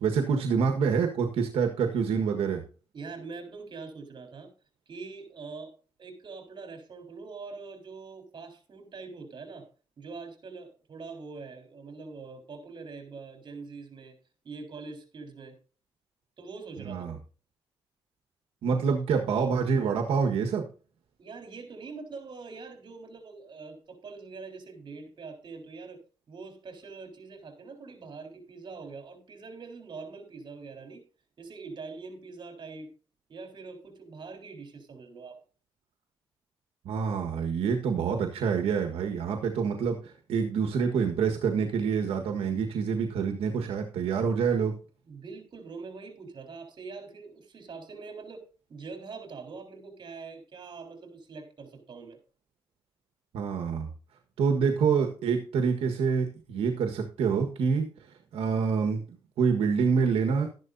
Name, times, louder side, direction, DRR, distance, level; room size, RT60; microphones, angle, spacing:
voice 1, 0.0-2.6 16.8-17.2 18.6-20.6 36.8-44.8 53.3-53.9 54.4-60.5, right 6 dB, 90° right, 4 dB, 1.5 m, -27 dB
voice 2, 2.9-4.5 4.9-5.7 6.0-9.7 10.0-14.2 14.4-15.6 16.4-17.2 21.2-26.0 26.3-31.0 31.4-32.9 33.3-35.4 45.1-48.4 48.7-52.2, right 4 dB, 55° right, 5 dB, 4.0 m, -43 dB
12.5 x 11.0 x 2.7 m, 0.37 s
cardioid pair, 95°, 9 cm